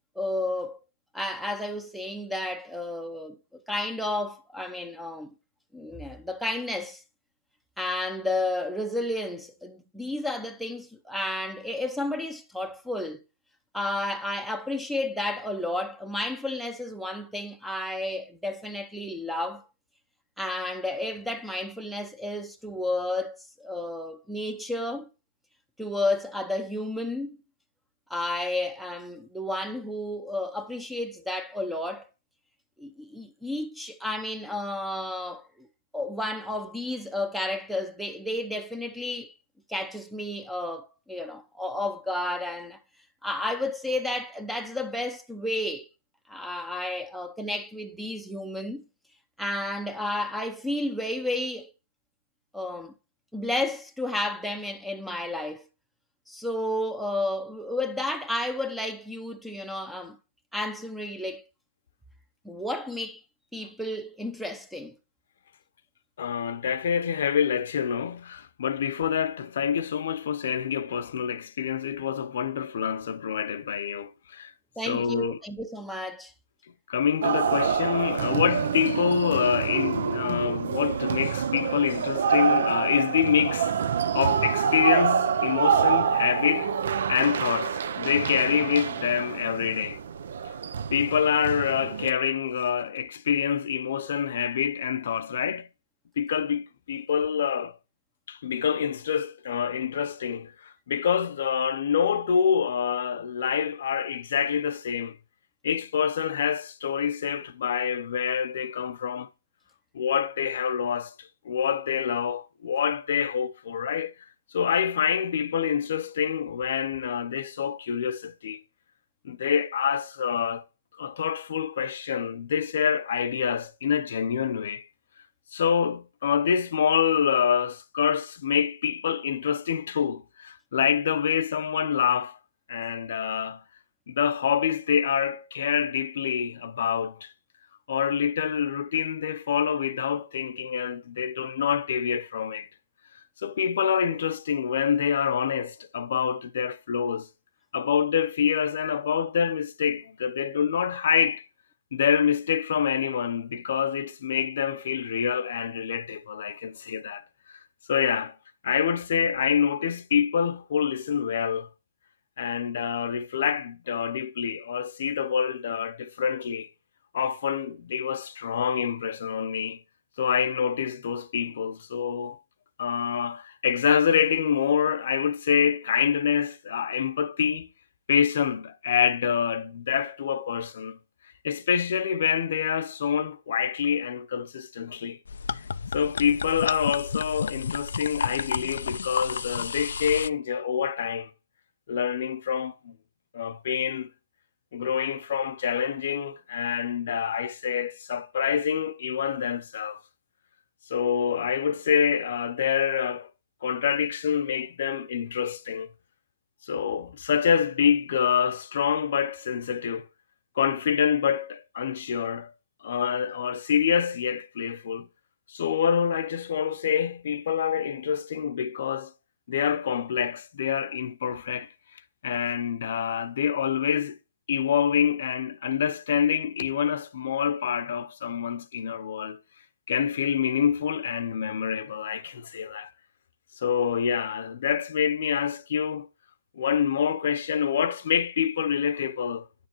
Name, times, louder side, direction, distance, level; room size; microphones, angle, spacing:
voice 1, 0.2-0.8 1.1-5.3 5.7-7.0 7.8-13.2 13.7-19.6 20.4-25.1 25.8-27.4 28.1-32.1 32.8-35.7 35.9-39.3 39.7-42.8 43.2-45.9 46.3-48.9 49.4-51.7 52.5-52.9 53.3-55.6 56.3-60.2 60.5-61.4 62.4-63.2 63.5-64.9 74.8-76.3, left 1 dB, ahead, 0.7 m, -32 dB
voice 2, 66.2-74.5 74.9-75.4 76.9-86.7 87.1-90.0 90.9-95.7 96.2-97.8 98.3-105.2 105.6-109.3 109.9-114.1 114.5-118.6 119.2-120.6 121.0-124.8 125.5-132.4 132.7-133.6 134.1-137.3 137.9-142.7 143.4-147.3 147.7-151.4 151.9-157.2 157.9-158.4 158.6-161.7 162.4-166.7 167.1-169.8 170.2-172.4 172.8-177.7 178.1-181.0 181.4-185.2 185.9-191.3 191.9-193.0 193.3-194.1 194.7-200.0 200.9-203.3 203.6-205.9 206.6-210.1 210.6-212.5 212.8-215.1 215.5-219.1 219.5-221.7 222.2-224.2 224.5-229.4 229.9-232.9 233.6-236.1 236.6-239.5, left 8 dB, 60° left, 0.7 m, -26 dB
sound 1, 77.2-92.1, right 7 dB, 65° right, 0.6 m, -26 dB
sound 2, 185.3-190.3, left 6 dB, 85° left, 0.4 m, -31 dB
9.5 x 6.8 x 3.0 m
hypercardioid pair, 155°, 0 cm